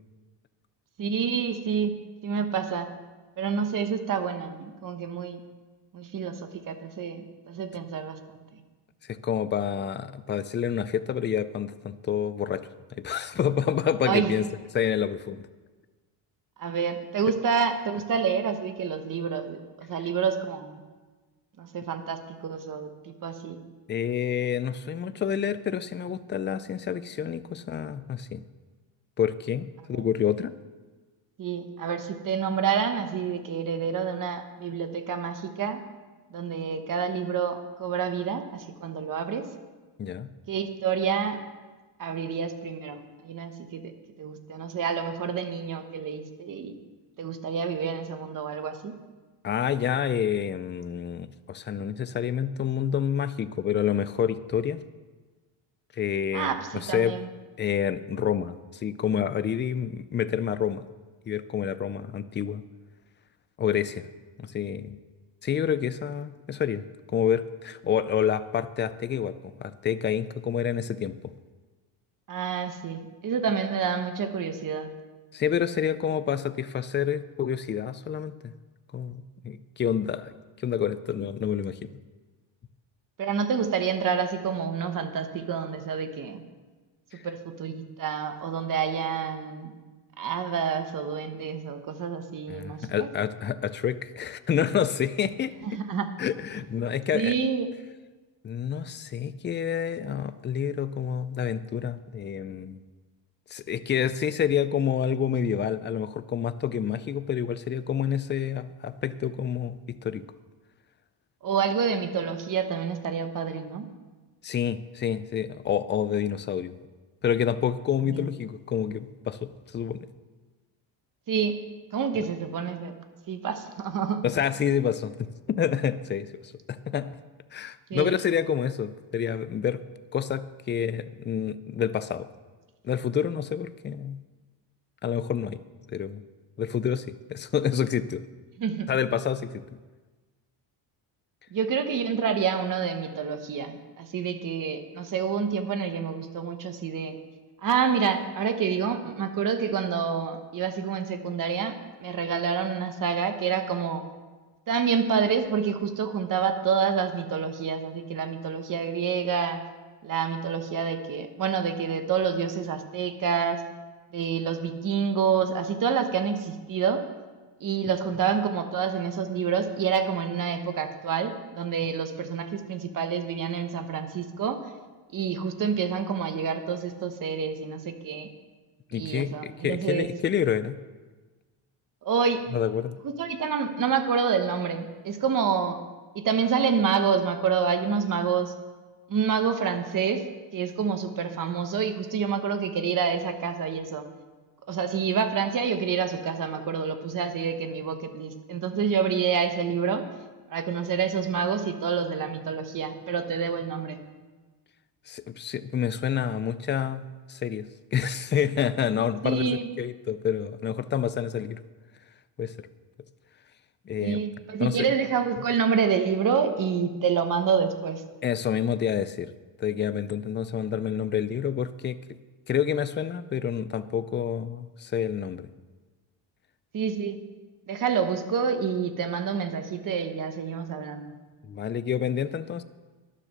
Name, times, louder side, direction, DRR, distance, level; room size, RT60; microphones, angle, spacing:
voice 1, 1.0-2.0 2.2-2.9 3.4-5.4 5.9-8.4 14.1-14.3 16.6-20.8 21.6-23.6 29.9-30.1 31.4-35.8 36.3-39.5 40.5-41.4 42.0-43.8 44.2-46.7 47.2-48.9 56.3-57.3 72.3-74.9 83.2-86.4 87.2-89.7 90.2-93.1 95.6-96.1 97.1-97.7 111.4-113.9 118.1-118.2 121.3-121.6 121.9-122.9 123.3-124.2 127.9-128.1 138.6-138.9 141.5-147.1 147.6-154.0 154.7-159.6 160.0-163.6 164.1-167.0 167.6-174.6 175.1-178.3 178.9-180.1 182.0-182.4 183.0-185.8 186.1-188.5 189.1-194.0 194.7-200.0 200.5-204.0 209.2-209.7 214.0-218.0 226.7-227.2 227.7-231.1, right 7 dB, 40° right, 8 dB, 1.1 m, -28 dB
voice 2, 9.1-12.6 12.9-14.4 14.7-15.4 23.9-28.4 29.2-30.5 40.0-40.3 49.4-54.8 56.0-57.1 57.6-60.8 61.3-62.6 63.6-64.0 64.4-65.0 65.4-66.8 67.1-71.1 75.3-78.5 78.9-80.3 80.6-81.9 87.1-87.2 92.5-95.5 96.2-97.3 98.4-102.8 103.5-110.2 114.4-116.7 117.2-120.1 122.1-122.2 124.2-125.1 125.5-126.3 126.7-127.1 127.5-129.8 130.1-132.3 132.8-134.2 135.0-135.6 135.9-136.2 136.6-138.2 138.9-139.6 178.9-180.8 182.5-183.0 205.1-207.7 207.9-209.5 209.8-211.6 212.4-212.7 213.9-214.2 214.6-214.9 218.2-219.3 219.6-222.0 222.5-225.5 231.4-232.6, left 8 dB, 25° left, 14 dB, 0.4 m, -28 dB
11.5 x 7.5 x 6.5 m, 1.3 s
cardioid pair, 115°, 48 cm